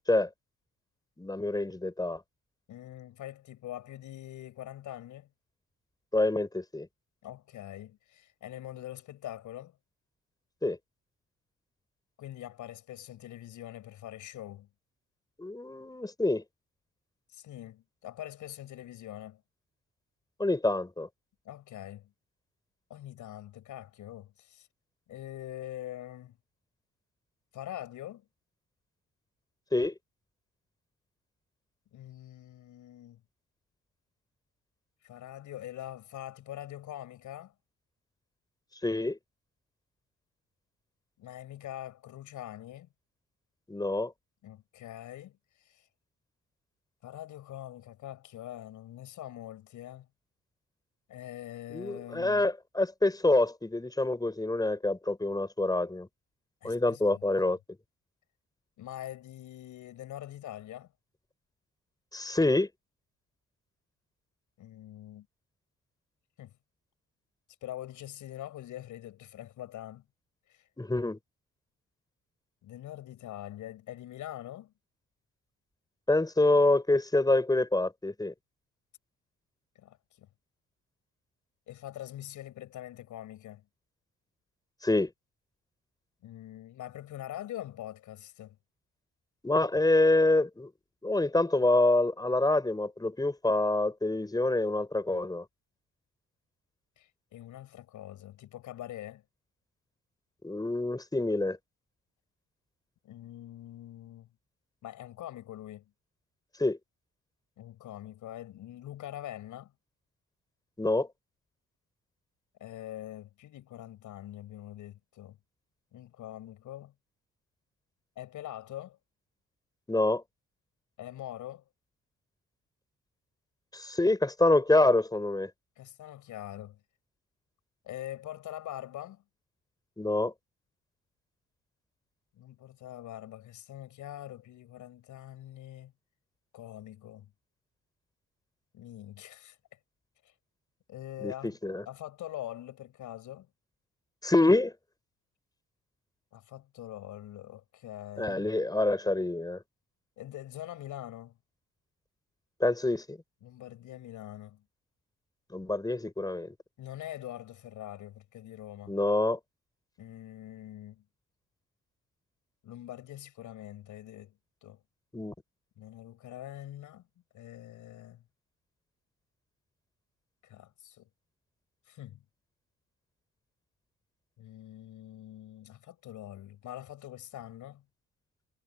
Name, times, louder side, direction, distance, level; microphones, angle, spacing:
voice 1, 1.2-2.2 6.1-6.9 10.6-10.8 15.4-16.4 20.4-21.1 29.7-29.9 38.8-39.2 43.7-44.1 51.7-56.1 56.6-57.6 62.1-62.7 70.8-71.2 76.1-78.3 84.8-85.1 89.4-90.7 91.0-95.4 100.4-101.6 106.6-106.8 110.8-111.1 119.9-120.2 123.7-125.5 130.0-130.3 141.2-141.8 144.2-144.7 148.2-149.6 152.6-153.2 155.5-156.5 158.9-159.4 165.1-165.3, left 2 dB, 15° left, 6.0 m, -26 dB
voice 2, 2.7-5.3 7.2-9.7 12.2-14.7 17.3-19.4 21.4-22.1 22.9-24.7 25.1-26.4 27.5-28.2 31.9-33.2 35.0-37.5 41.2-42.9 44.4-45.4 45.6-45.8 47.0-50.1 51.1-52.5 56.6-57.2 58.8-60.9 64.6-65.3 66.4-66.5 67.6-70.1 70.5-70.6 72.6-74.7 79.7-80.3 81.7-83.7 86.2-88.6 97.0-99.2 103.0-104.3 104.8-105.9 107.6-109.7 112.6-115.4 115.9-116.9 118.2-119.0 121.0-121.6 125.8-126.8 127.8-129.2 132.3-135.9 136.5-137.3 138.7-139.6 140.9-141.6 141.8-143.5 146.3-148.4 150.2-151.4 153.4-154.6 156.8-159.0 160.0-161.0 162.6-164.4 164.6-164.8 165.8-167.1 167.3-168.2 170.4-171.1 171.9-172.2 174.4-177.8, left 13 dB, 80° left, 7.8 m, -44 dB
cardioid pair, 90°, 30 cm